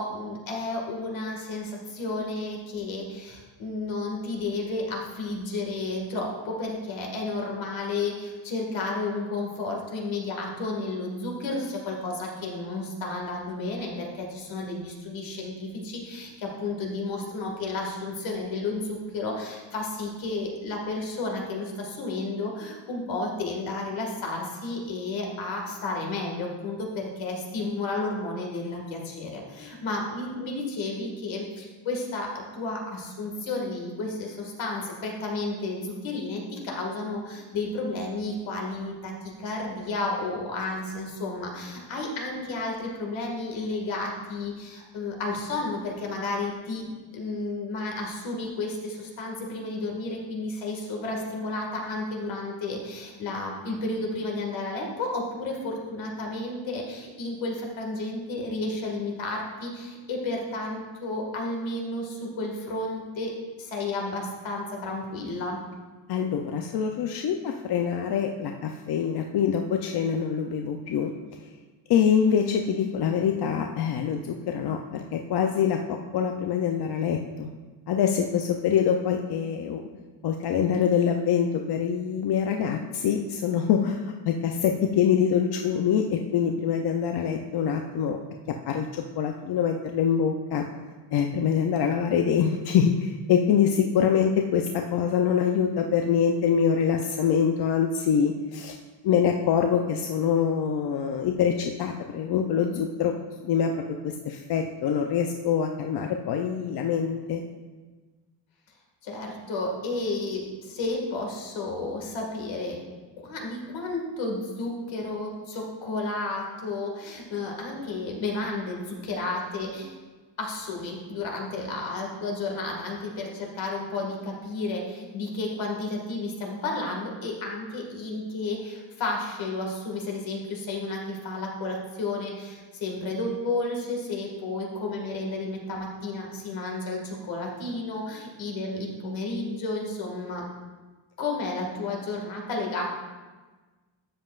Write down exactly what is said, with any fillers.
Mhmm, è una sensazione che non ti deve affliggere troppo, perché è normale cercare un conforto immediato nello zucchero se c'è qualcosa che non sta andando bene, perché ci sono degli studi scientifici che appunto dimostrano che l'assunzione dello zucchero fa sì che la persona che lo sta assumendo un po' tenda a rilassarsi e a stare meglio, appunto perché stimola l'ormone del piacere. Ma mi mi dicevi che questa tua assunzione di queste sostanze prettamente zuccherine ti causano dei problemi quali tachicardia o ansia, insomma. Hai anche altri problemi legati, uhm, al sonno, perché magari ti mhmm, ma assumi queste sostanze prima di dormire e quindi sei sovrastimolata anche durante la il periodo prima di andare a letto, oppure fortunatamente in quel frangente riesci a limitarti e pertanto almeno su quel fronte sei abbastanza tranquilla? Allora, sono riuscita a frenare la caffeina, quindi dopo cena non lo bevo più. E invece ti dico la verità, eh, lo zucchero no, perché è quasi la coccola prima di andare a letto. Adesso in questo periodo poi che ho ho il calendario dell'avvento per i miei ragazzi, sono ho i cassetti pieni di dolciumi e quindi prima di andare a letto un attimo acchiappare il cioccolatino, metterlo in bocca, ehm, prima di andare a lavare i denti e quindi sicuramente questa cosa non aiuta per niente il mio rilassamento, anzi me ne accorgo che sono ipereccitata, perché comunque lo zucchero su di me ha proprio questo effetto, non riesco a calmare poi la mente. Certo, e se posso sapere qua di quanto zucchero, cioccolato, uhm, anche bevande zuccherate assumi durante la tua giornata, anche per cercare un po' di capire di che quantitativi stiamo parlando e anche in che fasce lo assumi, se ad esempio sei una che fa la colazione sempre do dolce, se poi come merenda di metà mattina si mangia il cioccolatino, idem il pomeriggio, insomma. Com'è la tua giornata lega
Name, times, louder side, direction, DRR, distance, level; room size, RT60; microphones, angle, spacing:
voice 1, 0.0-46.8 47.1-63.3 63.6-65.6 109.0-112.8 113.2-120.0 120.4-140.5 141.2-142.9, left 2 dB, 75° left, 0 dB, 1.9 m, -32 dB
voice 2, 66.1-71.1 71.9-77.5 77.9-79.8 80.2-88.2 88.5-90.6 91.1-98.8 99.0-103.1 103.4-107.4, left 7 dB, 60° left, 4 dB, 0.6 m, -25 dB
12.5 x 7.6 x 2.4 m, 1.3 s
cardioid pair, 140°, 46 cm